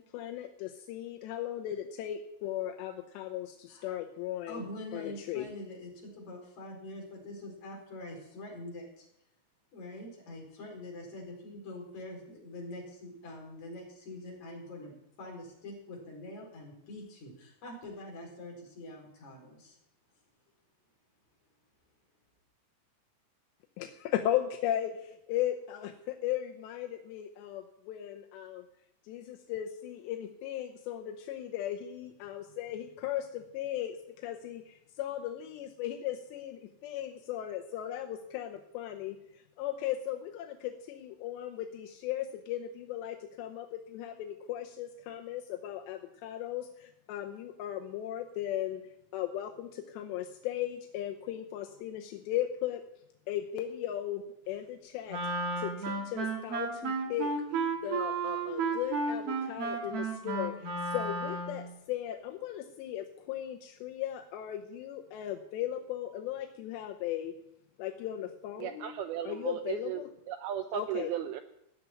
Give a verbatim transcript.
planted the seed, how long did it take for avocados to start growing oh, when on I the tree? Planted it, it took about five years, but this was after I threatened it. Right, I threatened it. I said, if you don't bear the next um, the next season, I'm going to find a stick with a nail and beat you. After that, I started to see avocados. Okay, it uh, it reminded me of when um, Jesus didn't see any figs on the tree that he um, said he cursed the figs because he saw the leaves, but he didn't see any figs on it. So that was kind of funny. Okay, so we're going to continue on with these shares. Again, if you would like to come up, if you have any questions, comments about avocados, um, you are more than uh, welcome to come on stage. And Queen Faustina, she did put a video in the chat to teach us how to pick the, uh, a good avocado in the store. So with that said, I'm going to see if Queen Tria, are you available? It looks like you have a... Like you on the phone? Yeah, I'm available. Are you available? Just, I was talking okay. to Zilla.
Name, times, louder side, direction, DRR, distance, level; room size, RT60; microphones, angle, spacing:
voice 1, 0.0-4.6 4.9-5.5 23.8-28.6 29.0-48.8 49.1-52.8 53.3-55.2 55.6-67.3 67.8-68.9 69.2-70.1 70.7-71.1, left 12 dB, 85° left, 3 dB, 3.0 m, -37 dB
voice 2, 4.5-9.1 9.7-19.8, left 1 dB, 45° left, -1 dB, 5.7 m, -44 dB
Wind instrument woodwind instrument, 55.1-61.7, right 3 dB, 45° right, 2.2 m, -33 dB
voice 3, 68.6-70.0 70.3-71.4, right 10 dB, 80° right, 8 dB, 2.3 m, -35 dB
17.0 x 7.0 x 9.3 m, 0.79 s
omnidirectional pair, 5.0 m